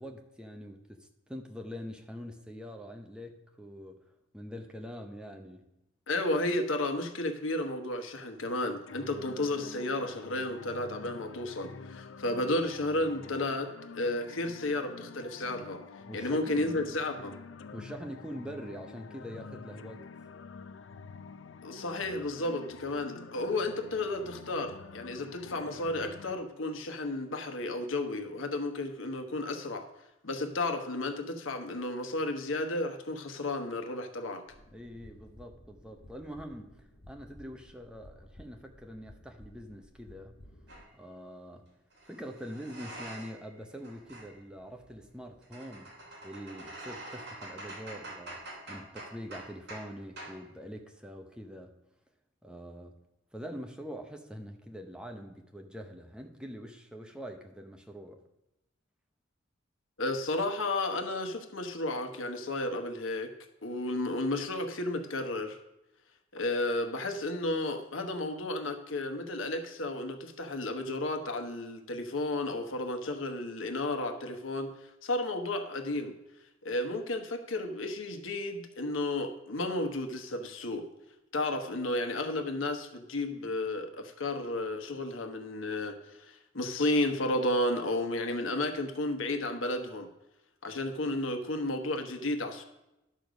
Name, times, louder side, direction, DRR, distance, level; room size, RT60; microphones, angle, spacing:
voice 1, 0.0-4.0 4.3-5.7 16.1-16.7 17.7-20.1 34.7-40.4 40.9-41.7 42.0-45.9 46.2-48.4 48.7-51.8 52.4-53.0 53.3-58.2, equal, 5° right, 4 dB, 0.8 m, -44 dB
voice 2, 6.1-15.8 16.1-17.3 21.6-29.9 30.2-34.4 60.0-63.3 63.6-65.6 66.3-74.7 75.0-76.1 76.6-80.9 81.3-90.1 90.6-92.6, left 2 dB, 90° left, 6 dB, 1.2 m, -32 dB
sound 1, 8.9-26.3, left 4 dB, 70° left, 0.5 m, -48 dB
sound 2, 34.5-40.8, left 1 dB, 50° left, 1.5 m, -55 dB
sound 3, 40.7-40.9 41.9-43.5 43.8-49.9 50.2-50.4, right 1 dB, 60° right, 3.2 m, -46 dB
11.5 x 6.6 x 5.2 m, 0.91 s
head